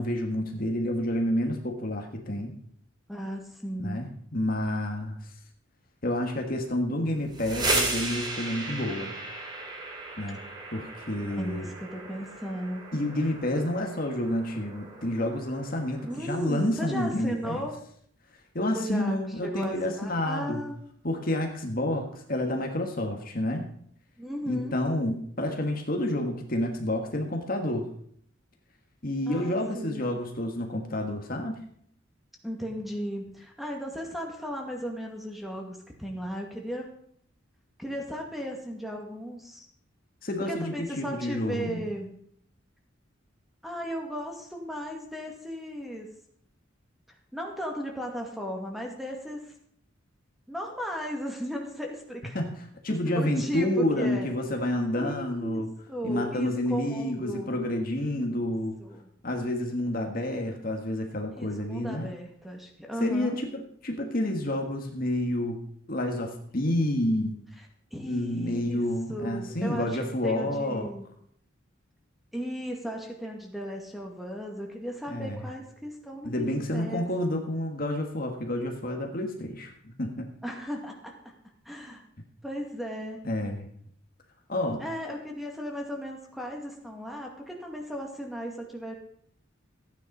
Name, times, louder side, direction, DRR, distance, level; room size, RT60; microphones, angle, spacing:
voice 1, 0.0-2.5 3.8-5.2 6.0-9.1 10.2-10.4 10.7-11.6 12.9-17.6 18.5-20.6 21.0-23.7 24.5-27.9 29.0-31.6 40.2-41.8 52.3-52.5 52.8-55.7 56.0-58.8 59.2-62.1 63.0-65.6 65.9-67.4 68.1-70.9 75.1-75.4 76.2-80.3 83.2-83.7 84.5-84.8, left 1 dB, 45° left, 3 dB, 1.7 m, -29 dB
voice 2, 3.1-4.0 11.4-12.9 16.0-17.7 18.7-20.8 24.2-24.8 29.3-30.1 32.4-36.9 37.8-39.7 40.5-42.2 43.6-46.1 47.3-49.5 50.5-52.4 52.9-54.3 55.0-55.6 55.9-57.6 57.9-58.4 58.8-59.1 61.4-63.4 67.9-68.8 69.1-71.1 72.3-77.0 80.4-81.1 81.7-82.0 82.4-83.2 84.8-88.9, equal, ahead, 1 dB, 2.1 m, -36 dB
sound 1, 7.2-16.9, right 2 dB, 20° right, 2.7 m, -35 dB
15.0 x 9.6 x 5.4 m, 0.65 s
head